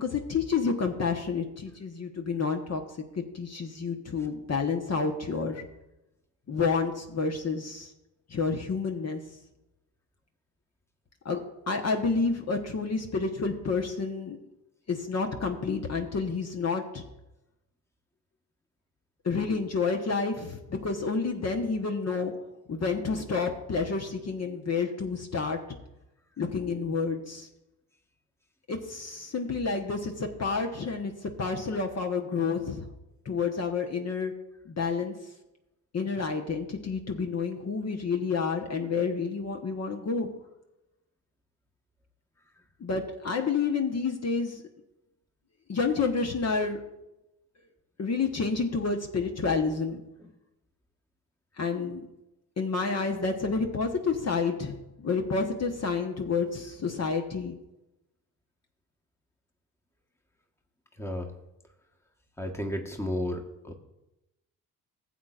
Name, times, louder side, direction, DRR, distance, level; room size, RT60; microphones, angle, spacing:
voice 1, 0.0-2.8 3.1-5.7 6.5-7.9 8.3-9.2 11.2-11.4 11.7-14.4 14.9-17.0 19.2-22.3 22.7-25.6 26.4-27.5 28.7-32.9 33.2-34.3 34.6-35.1 35.9-40.3 42.8-44.6 45.7-46.8 48.0-50.0 51.6-52.0 52.6-57.5, left 4 dB, 35° left, 2 dB, 1.1 m, -29 dB
voice 2, 61.0-61.3 62.4-63.7, left 1 dB, 5° left, 4 dB, 1.2 m, -33 dB
15.0 x 7.6 x 2.5 m, 0.94 s
hypercardioid pair, 50°, 45 cm